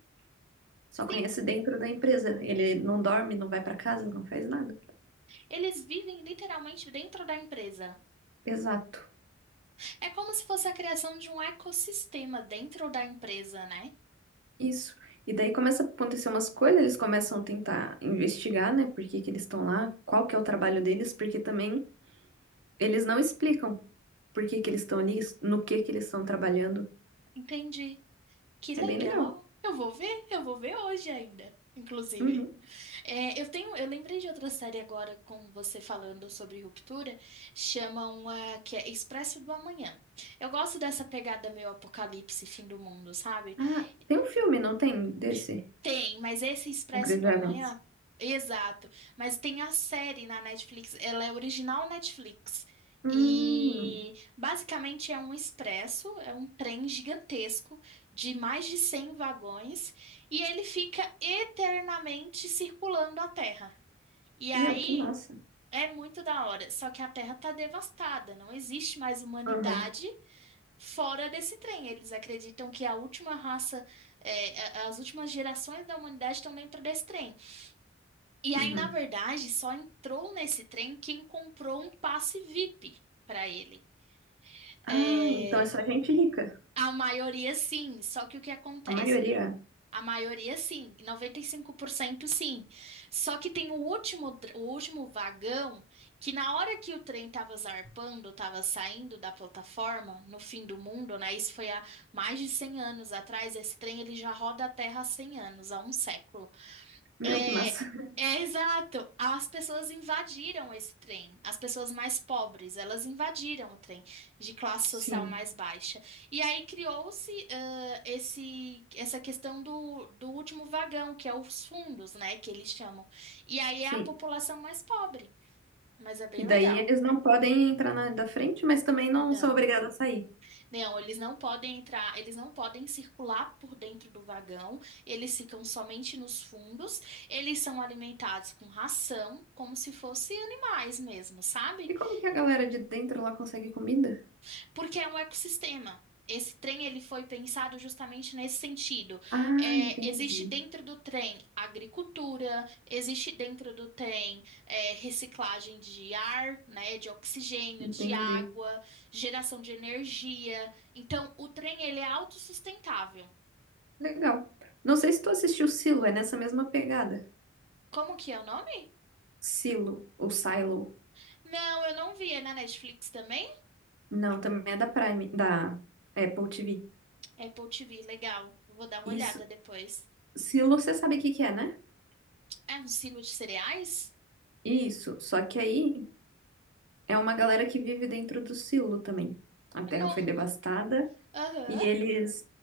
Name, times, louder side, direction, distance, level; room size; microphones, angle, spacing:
voice 1, 0.9-4.7 8.5-9.1 14.6-14.9 15.3-21.8 22.8-23.8 24.3-26.8 28.8-29.3 32.2-32.5 43.6-43.8 44.1-45.6 47.0-47.5 53.0-54.0 64.5-65.1 69.5-69.8 78.6-78.8 84.9-86.5 88.9-89.6 107.2-107.9 115.1-115.3 123.9-124.0 126.4-130.2 142.0-144.2 149.3-150.5 157.8-158.4 164.0-164.4 164.8-167.2 169.4-170.9 174.1-175.8 176.2-176.8 179.1-179.2 180.3-181.7 184.6-186.1 187.1-189.3 189.7-191.1 191.7-192.3, right 2 dB, 85° right, 1.3 m, -28 dB
voice 2, 5.3-8.0 9.8-13.9 27.4-28.0 28.6-31.5 31.8-43.9 45.3-45.4 45.8-47.7 48.2-52.6 53.1-63.7 64.4-65.1 65.7-77.7 78.4-83.0 83.3-83.8 84.4-85.7 86.8-89.3 89.9-107.7 108.2-125.3 126.0-126.8 129.2-129.6 130.5-142.2 144.4-146.0 146.3-163.3 167.9-168.9 171.2-173.6 177.4-180.0 182.7-184.1 189.9-190.3 191.3-191.9, right 4 dB, 35° right, 0.8 m, -36 dB
7.5 x 4.0 x 3.3 m
head